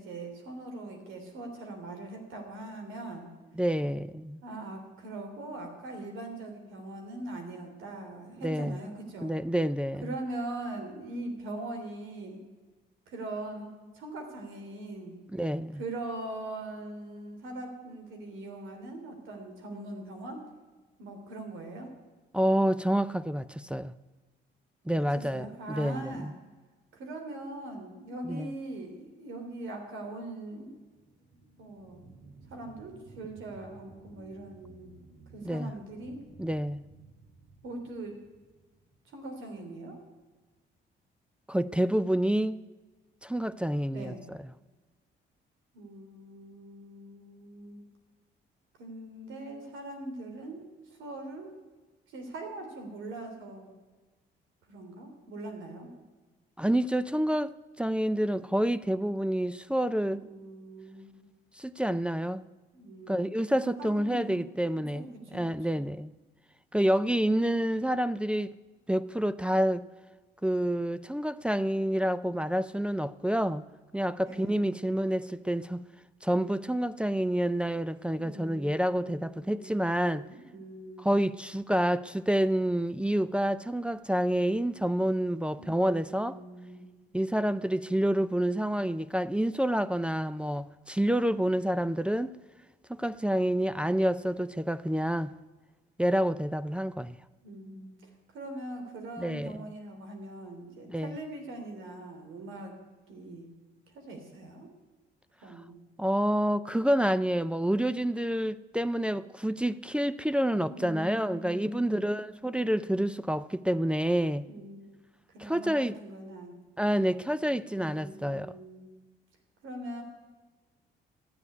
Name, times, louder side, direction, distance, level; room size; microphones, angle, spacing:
voice 1, 0.0-3.3 4.4-9.4 10.0-12.4 13.1-13.7 13.9-15.2 15.7-20.4 21.0-21.9 24.9-26.3 26.9-30.7 31.5-32.0 32.5-34.9 35.3-36.2 37.6-38.2 39.1-40.0 43.9-44.2 45.7-47.9 48.8-51.5 52.1-53.7 54.7-55.9 60.1-61.2 62.7-64.5 64.9-65.8 74.2-74.6 78.2-81.1 85.6-86.8 97.4-102.7 103.1-103.5 103.9-104.7 105.4-105.8 110.7-112.1 114.5-114.9 115.3-116.5 117.8-118.9 119.6-120.0, right 2 dB, 85° right, 3.4 m, -41 dB
voice 2, 3.6-4.4 8.4-8.8 9.2-10.1 15.3-15.8 22.3-23.9 24.9-26.3 28.3-28.5 35.4-35.7 36.4-36.8 41.5-42.6 43.2-44.4 56.6-60.2 61.6-62.4 63.1-66.1 66.7-68.5 68.9-69.8 70.4-73.6 73.9-75.8 76.2-80.3 81.0-86.4 87.1-92.4 92.9-95.3 96.0-97.2 99.2-99.7 100.9-101.2 106.0-114.5 115.4-116.0 116.8-118.5, equal, 5° right, 0.5 m, -28 dB
sound 1, 30.8-39.9 40.3-40.4, right 3 dB, 50° right, 4.8 m, -55 dB
12.5 x 9.5 x 9.7 m
cardioid pair, 90°, 20 cm